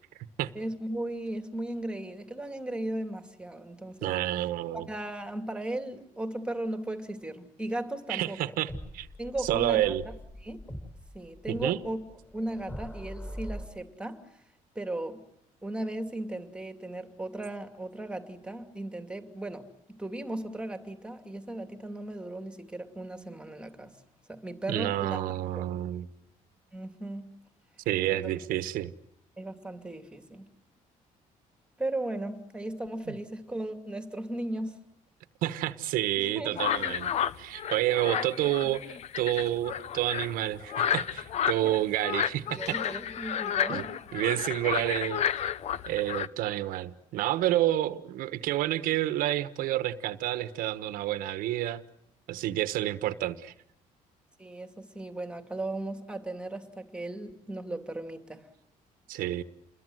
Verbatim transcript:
Es muy, es muy engreído, es que lo han engreído demasiado. Entonces, Ah, para, para él, otro perro no puede existir. Y gatos tampoco. Tengo solo una él. gata, sí, sí, tengo Ujú. o- una gata y él sí la acepta, pero una vez intenté tener otra, otra gatita, intenté, bueno, tuvimos otra gatita y esa gatita no me duró ni siquiera una semana en la casa. O sea, mi perro la mató. No, Ujú. sí, es Entonces, difícil. es bastante difícil. Pero bueno, ahí estamos felices con nuestros niños. Sí, totalmente. Oye, me gustó tu, tu, tu animal, tu Gary. Excelente, sí, igual. Bien singular el, eh, tu animal. No, pero qué bueno que lo hayas podido rescatar, le está dando una buena vida. Así que eso es lo importante. Sí, eso sí, bueno, acá lo vamos a tener hasta que él nos lo permita. Sí.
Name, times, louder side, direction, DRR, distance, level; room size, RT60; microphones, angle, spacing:
voice 1, 0.5-4.1 4.7-8.4 9.2-10.0 10.4-10.6 11.1-12.0 12.3-14.2 14.7-15.2 15.6-19.7 20.0-23.9 24.3-25.7 26.7-27.4 28.1-28.4 29.4-30.5 31.8-34.8 36.2-37.1 38.0-38.2 41.6-41.8 42.5-43.9 54.4-58.5, right 1 dB, 5° right, 7 dB, 2.6 m, -36 dB
voice 2, 4.0-4.8 8.1-9.1 9.4-10.0 11.5-11.8 24.7-26.1 27.8-28.9 35.4-37.1 37.4-42.8 43.7-43.8 44.1-45.3 45.9-51.8 52.3-53.5 59.1-59.4, right 14 dB, 90° right, 13 dB, 1.3 m, -29 dB
sound 1, 8.7-13.6, equal, 15° left, 6.1 m, -42 dB
sound 2, 36.6-46.3, left 9 dB, 50° left, 0.9 m, -31 dB
29.0 x 22.0 x 8.0 m, 0.75 s
cardioid pair, 140°, 14 cm